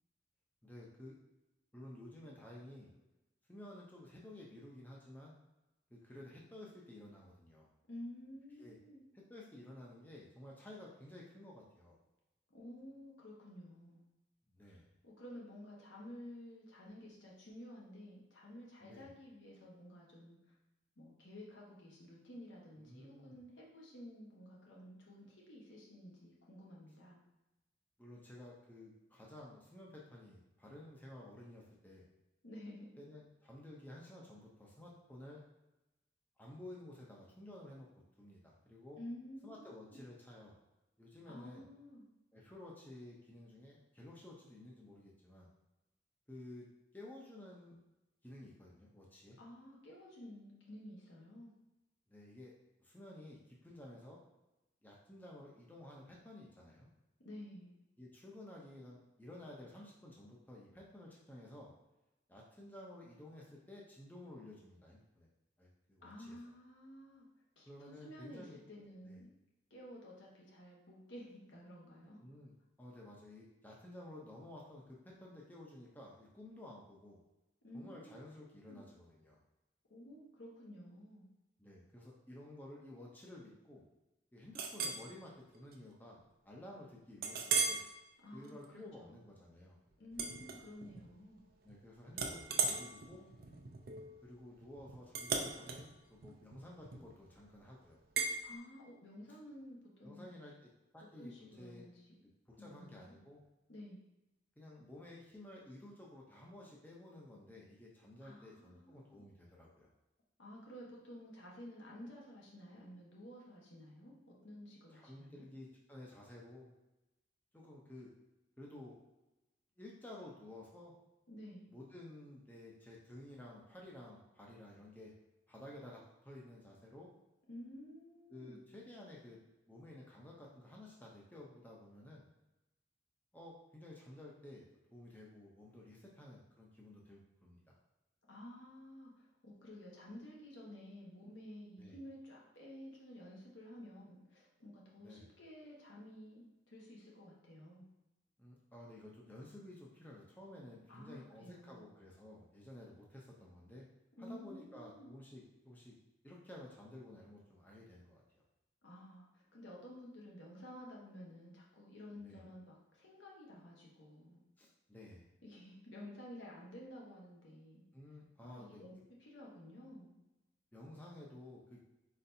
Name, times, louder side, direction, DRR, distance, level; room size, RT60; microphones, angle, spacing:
voice 1, 0.6-1.2 1.7-2.9 3.5-5.4 5.9-7.7 8.6-8.8 9.1-12.0 14.5-14.9 18.8-19.1 22.8-23.4 28.0-32.1 33.0-35.4 36.4-37.9 38.2-39.0 39.4-40.5 41.0-41.6 42.3-45.5 46.3-46.7 46.9-47.8 48.2-49.4 52.1-52.5 52.8-54.2 54.8-56.9 58.0-61.7 62.3-65.3 65.6-66.4 67.7-68.6 69.0-69.2 72.2-77.2 77.7-79.4 81.6-83.8 84.3-86.2 86.4-87.8 88.3-89.8 91.6-93.3 94.2-98.0 100.0-101.9 102.5-103.4 104.6-109.9 114.9-116.7 117.5-118.1 118.6-119.0 119.8-120.9 121.7-125.1 125.5-127.1 128.3-129.4 129.7-132.2 133.3-134.6 134.9-137.7 141.8-142.0 145.0-145.3 148.4-153.8 154.2-156.0 156.2-158.4 162.2-162.4 164.6-165.3 167.9-168.8 170.7-171.8, left 1 dB, 10° left, -3 dB, 0.6 m, -53 dB
voice 2, 7.9-9.0 12.5-14.0 14.6-20.5 21.0-27.2 32.4-33.0 39.0-40.0 41.3-42.0 49.4-51.5 57.2-57.8 66.0-67.3 67.6-69.3 69.7-72.2 77.6-78.8 79.9-81.3 88.2-89.2 90.0-91.4 98.4-100.3 101.2-102.2 102.6-103.1 103.7-104.0 108.2-109.2 110.4-115.5 121.3-121.7 127.5-128.6 138.3-147.9 150.9-151.8 154.2-155.1 158.8-164.4 165.4-167.8 168.4-168.9 169.2-170.2, left 1 dB, 75° left, -3 dB, 1.1 m, -52 dB
Chink clink, 84.5-85.0 85.5-85.7 86.2-86.3 87.2-87.9 88.4-88.6 90.1-91.1 91.4-91.8 92.1-97.2 98.2-98.4, right 5 dB, 50° right, 0.5 m, -37 dB
4.4 x 4.1 x 2.7 m, 0.96 s
head